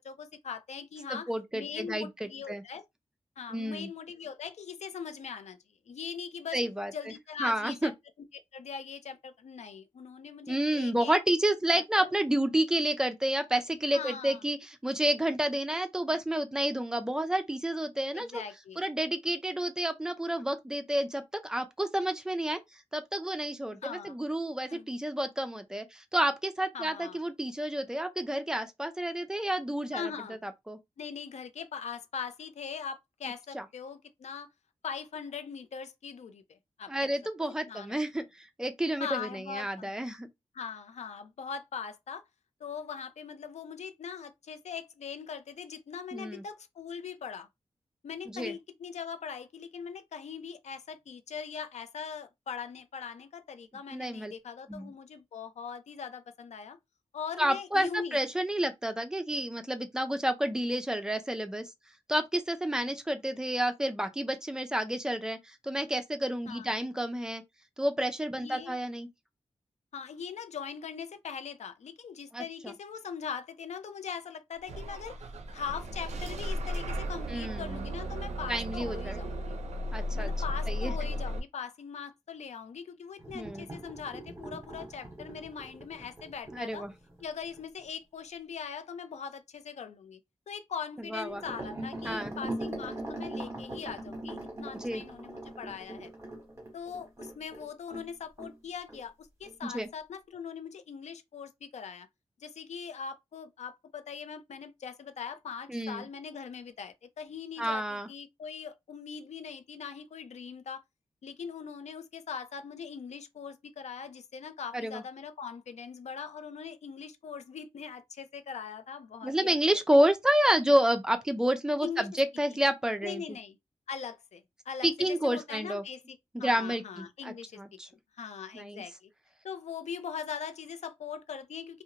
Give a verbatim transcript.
बच्चों को सिखाते हैं कि हाँ, सपोर्ट करते, मेन गाइड मोटिव ये करते हैं। होता है हाँ, हुँ, मेन मोटिव ये होता है कि इसे समझ में आना चाहिए। ये नहीं कि बस सही बात है। जल्दी से आज हाँ। ये चैप्टर कंप्लीट कर दिया, ये चैप्टर नहीं, उन्होंने मुझे हुँ, बहुत एक-एक टीचर्स लाइक ना मतलब अपना ड्यूटी के लिए करते हैं या पैसे के लिए करते हैं हाँ, कि मुझे एक घंटा देना है तो बस मैं उतना ही दूँगा। बहुत सारे टीचर्स होते हैं ना जो एग्ज़ैक्टली, पूरा डेडिकेटेड होते हैं, अपना पूरा वक़्त देते हैं। जब तक आपको समझ में नहीं आए तब तक वो नहीं छोड़ते। वैसे हाँ। गुरु वैसे हुँ, टीचर्स बहुत कम होते हैं। तो आपके साथ क्या था कि हाँ। वो टीचर जो थे आपके घर के आस-पास रहते थे या दूर हाँ, जाना पड़ता हाँ। था आपको? नहीं, नहीं, घर के पा आस-पास ही थे, आप कह अच्छा। सकते हो कितना पाँच सौ मीटर्स की दूरी पे, आप कह अरे! तो सकते हो बहुत इतना कम है। नज़दीक। एक किलोमीटर भी हाँ, नहीं है, बहुत आधा कम है। है। हाँ, हाँ, बहुत पास था। तो वहाँ पे मतलब वो मुझे इतना अच्छे से एक्सप्लेन करते थे, जितना मैंने अभी हुँ, तक स्कूल भी पढ़ा। मैंने जी। कहीं कितनी जगह पढ़ाई की, लेकिन मैंने कहीं भी ऐसा टीचर या ऐसा पढ़ाने पढ़ाने का तरीका मैंने नहीं नहीं मल देखा था, तो वो हुँ। मुझे बहुत ही ज़्यादा पसंद आया और तो मैं आपको ऐसा यूँ ही प्रेशर नहीं लगता था क्या कि मतलब इतना कुछ आपका डिले चल रहा है सिलेबस, तो आप किस तरह से मैनेज करते थे या फिर बाकी बच्चे मेरे से आगे चल रहे हैं, तो मैं कैसे करूँगी, हाँ, टाइम कम है, तो वो प्रेशर बनता था ये या नहीं? हाँ, ये ना जॉइन करने से पहले था, लेकिन जिस तरीके अच्छा। से वो समझाते थे ना, तो मुझे ऐसा लगता था कि मैं अगर हाफ चैप्टर भी इस तरीके से कंप्लीट कर लूँगी हुँ, ना, तो मैं पास टाइमली तो हो हो ही जाए। जाऊँगी। अच्छा, मतलब अच्छा, पास सही तो हो है। ही जाऊँगी, पासिंग मार्क्स तो ले आऊँगी क्योंकि वो इतने अच्छे से हुँ, समझा रहे थे, पूरा-पूरा चैप्टर मेरे माइंड में ऐसे बैठ गया अरे था वाह! कि अगर इसमें से एक क्वेश्चन भी आया, तो मैं बहुत अच्छे से कर लूँगी। तो एक वाह, कॉन्फिडेंस आ रहा था वाह! कि पासिंग हाँ, मार्क्स तो मैं लेके ही आ जाऊँगी, इतना अच्छा जी, इन्होंने मुझे पढ़ाया है। तो उसमें वो तो उन्होंने सपोर्ट किया किया, उसके जी। साथ-साथ ना फिर उन्होंने मुझे इंग्लिश कोर्स भी कराया। जैसे कि आपको आपको पता ही है मैं मैंने जैसे बताया पाँच हुँ, साल मैंने घर में बिताए थे, कहीं नहीं जाती हाँ, थी, कोई उम्मीद भी नहीं थी, ना ही कोई ड्रीम था। लेकिन उन्होंने उसके साथ-साथ मुझे इंग्लिश कोर्स भी कराया जिससे ना काफ़ी अरे वाह! ज़्यादा मेरा कॉन्फिडेंस बढ़ा और उन्होंने इंग्लिश कोर्स भी इतने अच्छे से कराया था, बहुत ही मतलब अच्छे इंग्लिश से। कोर्स था या जो अ, आपके बोर्ड्स में वो इंग्लिश सब्जेक्ट था इसलिए स्पीकिंग। आप पढ़ नहीं, रही नहीं, थी? नहीं, अलग से, अलग से स्पीकिंग जैसे कोर्स होता है काइंड ना ऑफ बेसिक हाँ, ग्रामर की। हाँ, इंग्लिश अच्छा, अच्छा, स्पीकिंग हाँ, नाइस। एग्ज़ैक्टली। तो वो भी बहुत ज़्यादा चीज़ें सपोर्ट करती हैं क्योंकि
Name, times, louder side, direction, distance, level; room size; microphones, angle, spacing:
voice 1, 0.0-2.8 3.4-5.6 5.9-6.6 6.9-7.9 8.5-11.2 11.7-12.1 13.9-14.4 18.1-18.8 23.8-24.2 24.7-24.9 26.7-27.2 29.9-30.4 31.0-34.5 34.8-38.0 39.0-39.9 40.5-42.2 42.6-47.5 48.0-56.8 57.1-58.2 66.5-66.7 68.4-68.8 69.9-79.6 80.1-86.9 87.2-90.2 90.5-96.1 96.7-102.1 102.4-110.8 111.2-119.5 121.8-122.1 122.5-122.6 123.0-123.6 123.9-127.6 128.1-129.1 129.4-131.8, left 6 dB, 80° left, 0.4 m, -41 dB
voice 2, 1.1-2.6 3.5-3.9 6.5-7.1 7.4-7.9 10.5-18.4 18.8-30.8 33.5-33.6 36.9-40.3 46.1-46.4 48.3-48.5 53.9-54.3 54.7-54.9 57.4-61.7 62.1-67.4 67.8-69.1 72.3-72.7 77.3-77.9 78.5-79.2 79.9-80.3 80.7-80.9 83.3-83.7 86.5-86.9 91.1-91.4 92.0-92.4 94.7-95.0 99.6-99.9 105.7-106.1 107.6-108.1 114.7-115.0 119.2-123.2 124.8-125.8 126.3-127.9 128.5-128.8, right 1 dB, 5° right, 0.4 m, -30 dB
Bus / Engine starting, 74.7-81.4, equal, 75° right, 0.4 m, -35 dB
sound 1, 83.2-87.9 91.2-98.1 98.4-98.6 98.9-99.0 99.4-99.5, right 1 dB, 25° right, 0.9 m, -41 dB
2.5 x 2.0 x 2.8 m
wide cardioid pair, 155°, 12 cm